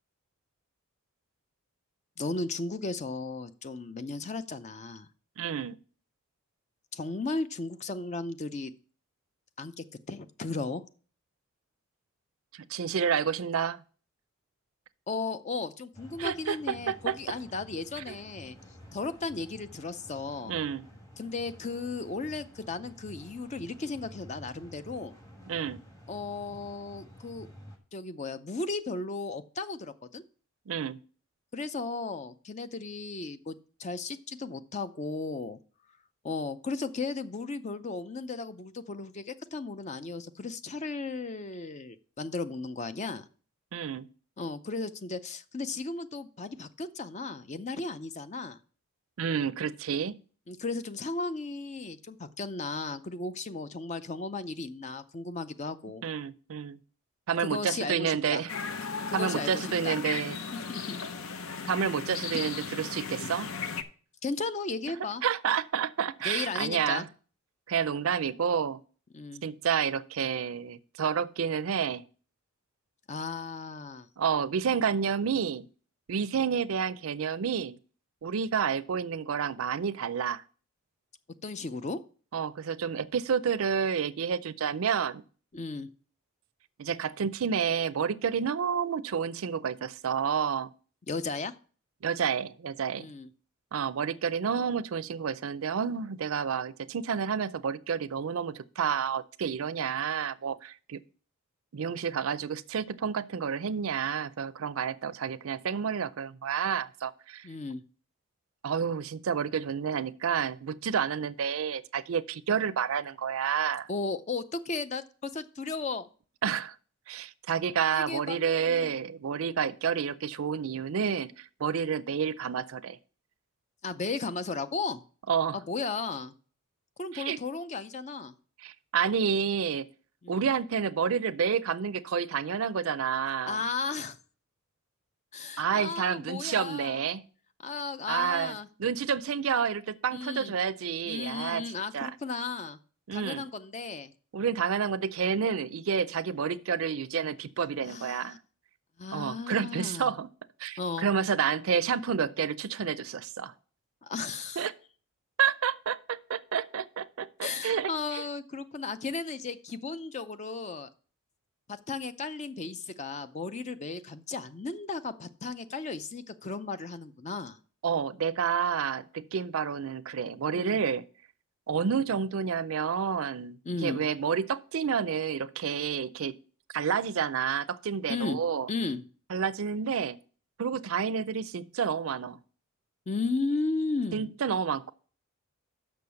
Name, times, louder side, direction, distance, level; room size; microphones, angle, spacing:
voice 1, 2.2-5.1 6.9-8.7 9.6-10.8 15.1-18.6 18.9-20.6 21.2-25.2 26.1-27.5 27.9-30.2 31.5-33.5 33.8-35.6 36.2-43.2 44.4-48.6 50.5-56.0 57.4-58.4 59.1-60.0 60.5-61.0 64.2-65.2 66.2-67.1 69.1-69.4 73.1-74.1 81.4-82.0 85.5-85.9 91.1-91.5 93.0-93.3 107.4-107.8 113.9-116.1 117.9-118.4 118.7-118.9 123.8-125.0 125.5-126.3 127.0-128.3 130.2-130.4 133.5-134.2 135.3-137.0 137.6-138.7 140.1-140.5 141.0-142.8 143.1-144.1 147.9-148.4 149.0-150.1 150.8-151.1 154.0-154.7 157.4-160.9 161.7-167.6 170.5-170.8 173.6-174.0 178.1-178.4 178.7-179.0 183.1-184.3, left 3 dB, 35° left, 0.5 m, -35 dB
voice 2, 5.4-5.8 12.7-13.8 16.2-17.2 18.1-18.2 20.5-20.8 25.5-25.8 30.7-31.0 43.7-44.1 49.2-50.2 56.0-56.8 57.3-58.5 59.1-60.4 61.7-63.5 65.2-67.1 67.7-68.8 69.4-72.0 74.2-75.7 76.1-77.8 78.2-80.4 82.3-85.2 86.8-90.7 92.0-93.1 93.7-101.0 101.7-107.5 108.6-113.9 116.4-116.7 117.1-123.0 125.3-125.6 127.1-127.4 128.6-129.9 130.3-133.6 135.6-137.2 138.1-138.5 138.8-141.6 141.9-142.1 143.1-143.4 144.3-148.4 149.1-150.3 150.6-153.5 154.6-154.7 155.4-158.2 167.8-171.0 171.7-176.3 176.7-178.7 179.3-180.2 180.6-182.4 184.1-184.9, right 7 dB, 75° right, 0.5 m, -29 dB
sound 1, 15.9-27.8, equal, 15° left, 1.5 m, -51 dB
sound 2, 58.5-63.8, left 5 dB, 75° left, 0.7 m, -36 dB
6.6 x 6.1 x 6.9 m
head